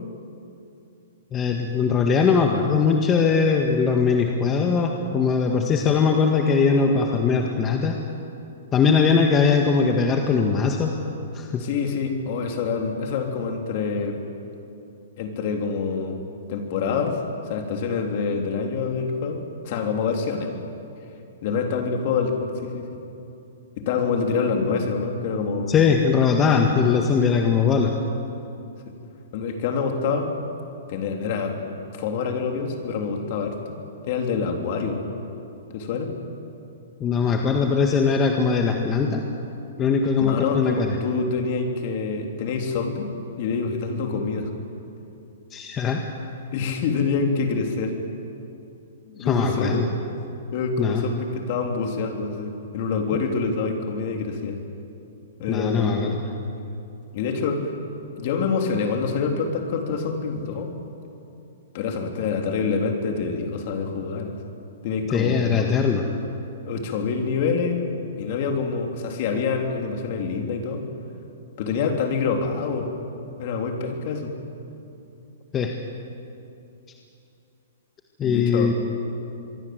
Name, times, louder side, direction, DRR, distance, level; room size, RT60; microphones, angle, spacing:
voice 1, 1.3-8.0 8.7-10.9 11.3-11.6 25.7-27.9 37.0-39.2 39.8-41.0 45.5-46.0 49.2-49.9 50.8-51.0 55.5-56.2 65.1-66.0 75.5-75.7 78.2-78.7, left 5 dB, 20° left, 2 dB, 1.7 m, -20 dB
voice 2, 11.6-14.2 15.2-16.2 16.5-17.2 17.5-20.5 21.4-22.9 23.8-25.7 29.3-30.3 30.9-31.6 31.9-33.6 34.1-35.0 35.7-36.1 40.2-43.1 43.4-44.5 46.5-48.0 49.1-49.8 50.5-54.6 55.4-56.2 57.1-57.7 58.2-60.7 61.7-64.4 64.8-65.7 66.6-67.8 68.2-70.8 71.6-72.9 73.4-74.3 78.2-78.7, left 5 dB, 45° left, 3 dB, 3.7 m, -26 dB
25.5 x 22.5 x 8.1 m, 2.7 s
hypercardioid pair, 150°, 0 cm